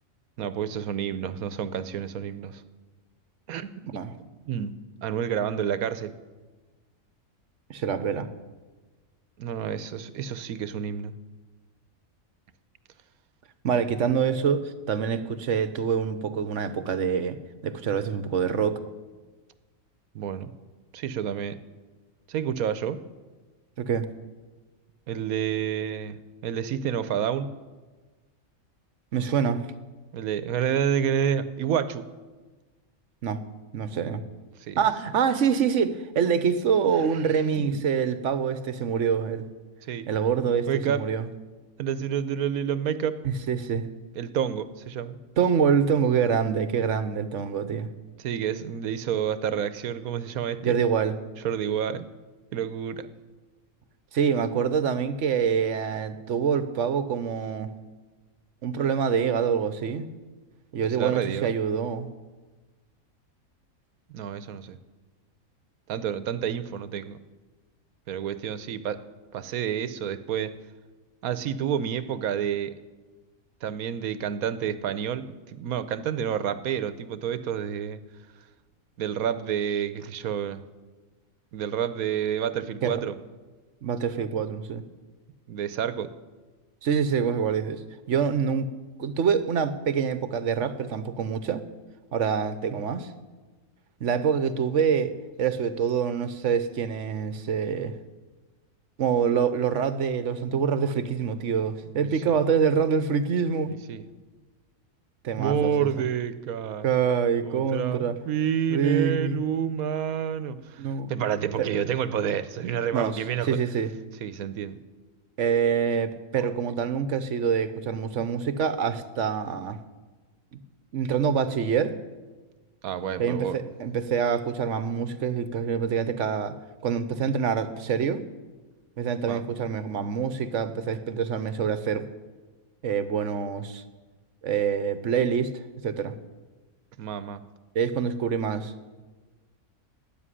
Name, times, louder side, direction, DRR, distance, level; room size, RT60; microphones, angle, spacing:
voice 1, 0.4-2.6 3.5-4.7 5.0-6.1 9.4-11.1 20.1-20.5 20.9-21.6 22.3-23.0 25.1-27.5 30.1-32.1 34.7-34.8 37.1-37.3 37.6-37.8 39.9-40.1 40.7-41.0 41.8-43.2 44.1-45.2 48.2-50.8 51.4-52.0 52.5-53.1 61.0-61.5 64.1-64.8 65.9-67.2 68.1-69.0 69.3-70.5 71.2-72.7 73.6-78.0 79.0-80.6 81.5-83.1 85.5-86.1 102.0-102.1 103.7-104.1 105.4-106.9 107.4-113.6 114.2-114.8 122.8-123.6 129.3-129.5 137.0-137.4, right 8 dB, 85° right, 13 dB, 1.2 m, -29 dB
voice 2, 7.7-8.3 13.6-17.4 17.6-18.8 23.8-24.1 29.1-29.6 33.2-33.4 33.7-34.2 34.8-39.4 40.1-41.3 43.2-43.9 45.4-47.9 50.6-51.1 54.1-57.7 58.6-60.1 60.7-62.1 82.8-83.0 83.8-84.8 86.8-87.8 88.1-88.7 89.0-91.6 92.1-93.1 94.0-95.1 95.4-97.9 99.0-103.7 105.2-105.9 106.8-108.1 108.7-109.4 110.8-111.1 111.6-111.7 112.9-113.9 115.4-119.8 120.9-121.9 123.2-126.5 126.8-128.2 129.0-132.1 132.8-133.8 134.4-135.5 135.8-136.1 137.7-138.7, right 7 dB, 60° right, 12 dB, 1.1 m, -25 dB
12.5 x 8.8 x 9.9 m, 1.3 s
omnidirectional pair, 1.5 m